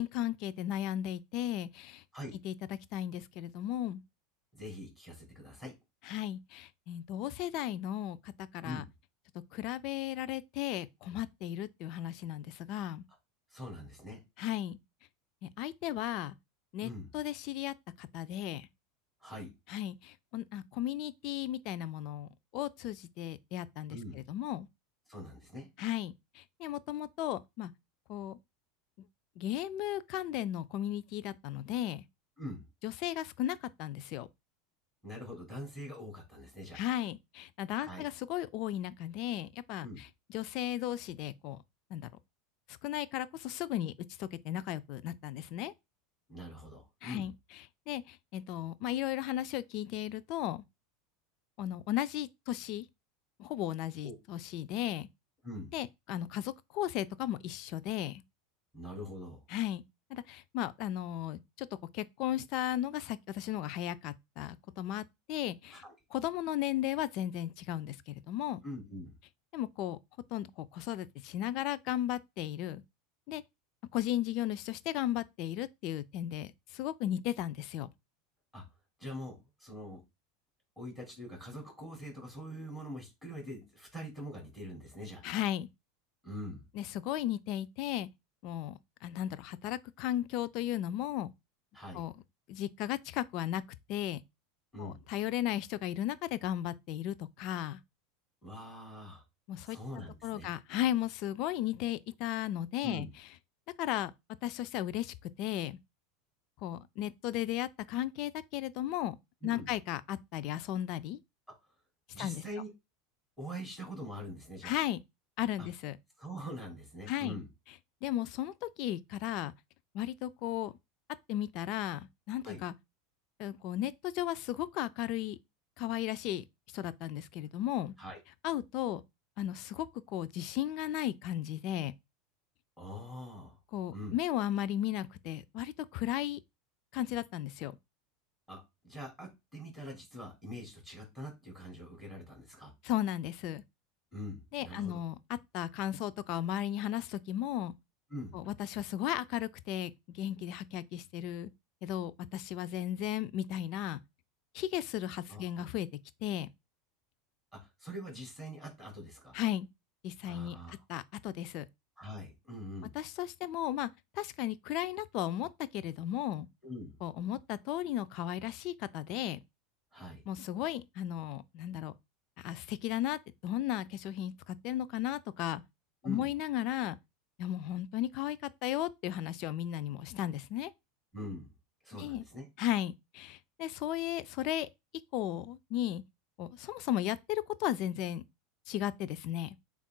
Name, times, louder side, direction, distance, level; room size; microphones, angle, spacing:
voice 1, 0.0-2.0 2.4-2.5 2.9-4.0 6.1-8.8 9.5-13.0 14.4-14.8 15.4-16.3 16.7-18.7 19.7-24.7 25.8-27.7 28.1-28.4 29.4-32.0 32.8-34.3 36.7-40.1 40.3-41.6 41.9-42.1 42.8-43.9 44.2-45.7 47.0-47.3 47.9-50.6 51.6-52.9 53.4-55.1 55.7-58.2 59.5-59.8 60.1-61.7 61.9-65.8 66.1-68.6 69.5-70.0 70.3-72.8 73.3-73.4 73.9-77.9 85.2-85.7 86.8-88.1 88.4-91.3 91.9-92.1 92.5-93.6 93.9-94.2 94.8-97.8 99.5-99.8 100.2-103.1 103.8-104.1 104.4-105.8 106.6-109.2 109.4-111.2 112.2-112.4 114.6-115.0 115.4-116.0 117.1-117.4 118.0-119.5 119.9-120.7 121.3-122.7 123.4-125.4 125.8-126.4 126.7-127.9 128.4-129.0 129.4-131.9 133.7-136.4 136.9-137.7 142.8-143.6 144.5-147.7 148.3-151.5 151.8-154.0 154.5-155.9 156.2-156.5 159.3-159.7 160.0-161.6 162.9-163.9 164.1-166.5 167.0-169.4 170.3-171.9 172.4-175.6 176.0-177.0 177.4-180.7 181.9-182.2 182.6-184.7 185.1-186.0 186.4-188.2 188.7-189.6, left 12 dB, 55° left, 0.3 m, -35 dB
voice 2, 4.5-5.7 8.6-8.8 13.5-14.2 16.8-17.1 19.2-19.5 23.9-24.2 25.1-25.7 32.4-32.6 35.0-36.8 37.7-38.0 39.8-40.0 46.3-47.3 54.0-54.1 55.4-55.7 58.7-59.4 65.7-65.9 68.6-69.1 78.5-78.6 79.0-80.0 80.8-85.3 86.2-86.6 91.7-92.0 94.7-95.0 98.4-99.2 99.6-100.5 102.8-103.1 109.4-109.7 112.1-112.7 113.4-114.8 115.6-115.7 116.2-117.5 122.4-122.6 128.0-128.2 132.8-133.6 133.9-134.2 138.5-142.7 144.1-145.0 148.1-148.4 155.3-155.6 157.5-159.4 160.2-160.8 162.0-162.9 166.6-166.9 169.9-170.2 176.0-176.3 181.1-181.5 181.8-182.5, equal, 5° left, 2.9 m, -44 dB
6.9 x 2.4 x 2.3 m
hypercardioid pair, 85°, 0 cm